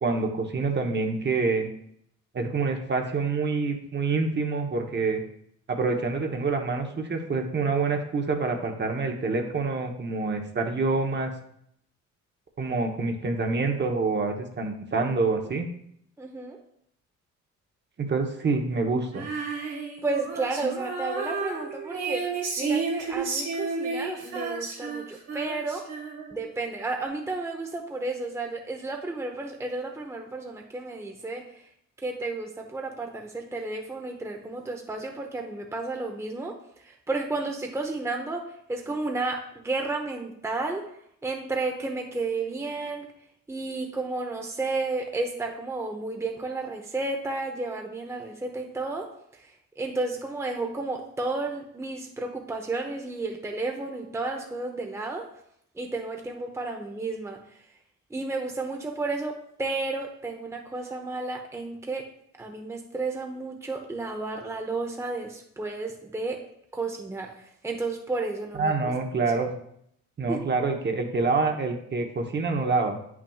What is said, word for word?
cuando cocino también que es como un espacio muy, muy íntimo porque aprovechando que tengo las manos sucias, pues es como una buena excusa para apartarme del teléfono, como estar yo más como con mis pensamientos o a veces cantando o así. Ujú. Entonces sí, me gusta. I Pues claro, o close sea, te hago la my pregunta porque really mira seem que a mí consuming cocinar me gusta faster, mucho, pero faster. depende. A, a mí también me gusta por eso, o sea, es la primera pers- eres la primera persona que me dice que te gusta por apartarse el teléfono y tener como tu espacio, porque a mí me pasa lo mismo, porque cuando estoy cocinando es como una guerra mental entre que me quede bien y como no sé, estar como muy bien con la receta, llevar bien la receta y todo. Entonces como dejo como todas mis preocupaciones y el teléfono y todas las cosas de lado y tengo el tiempo para mí misma. Y me gusta mucho por eso, pero tengo una cosa mala en que a mí me estresa mucho lavar la loza después de cocinar. Entonces por eso no me Ah, gusta no, cocinar. claro. No, claro, el que, el que lava, el que cocina no lava.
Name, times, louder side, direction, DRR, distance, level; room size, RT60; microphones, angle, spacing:
voice 1, 0.0-1.7 2.3-5.2 5.7-11.3 12.6-15.7 18.0-19.3 68.5-69.5 70.2-73.0, right 4 dB, 35° right, 3 dB, 1.0 m, -26 dB
voice 2, 16.2-16.6 20.0-22.3 22.6-25.9 26.3-31.4 32.0-36.6 36.8-40.9 41.2-43.1 43.5-49.1 49.8-55.3 55.8-57.4 58.1-62.1 62.4-66.4 66.7-67.3 67.6-68.9 70.3-70.4, right 3 dB, 10° right, 2 dB, 0.8 m, -32 dB
Female singing, 19.1-26.5, right 4 dB, 85° right, 2.0 m, -32 dB
8.5 x 6.0 x 2.4 m, 0.70 s
cardioid pair, 90°, 30 cm